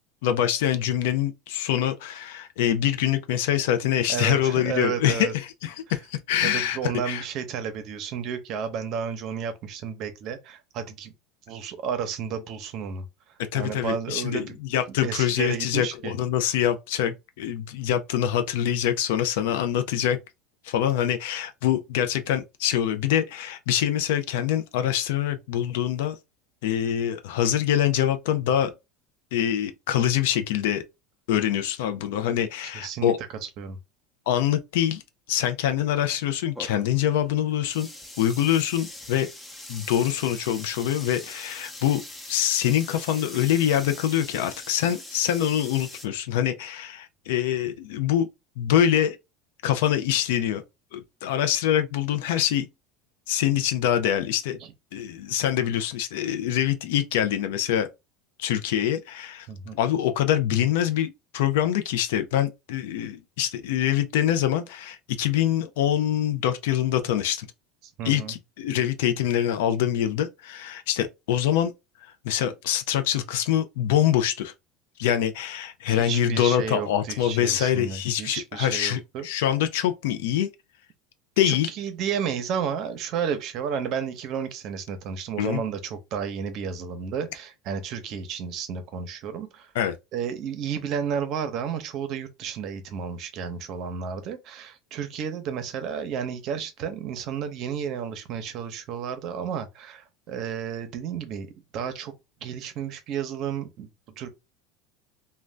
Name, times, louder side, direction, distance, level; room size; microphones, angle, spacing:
voice 1, 0.2-7.2 13.5-20.2 20.6-26.2 26.6-28.7 29.3-30.8 31.3-33.2 34.3-35.0 35.3-37.9 38.2-39.3 39.7-48.3 48.6-49.2 49.6-50.6 50.9-52.7 53.3-54.6 54.9-57.9 58.4-59.5 59.7-67.5 68.0-71.7 72.0-74.5 75.0-80.5 81.4-81.7 85.4-85.6 89.7-90.0, left 10 dB, 85° left, 0.4 m, -25 dB
voice 2, 4.1-5.3 6.4-11.1 11.5-13.0 13.5-14.6 15.0-16.1 32.7-33.1 33.4-33.8 59.5-59.8 68.0-68.3 75.9-79.3 81.4-89.7 90.1-101.5 101.7-102.1 102.4-103.9 104.2-104.3, right 7 dB, 50° right, 0.7 m, -32 dB
sound 1, 36.6-46.1, left 1 dB, 10° left, 0.6 m, -42 dB
2.5 x 2.2 x 3.2 m
supercardioid pair, 135°, 0 cm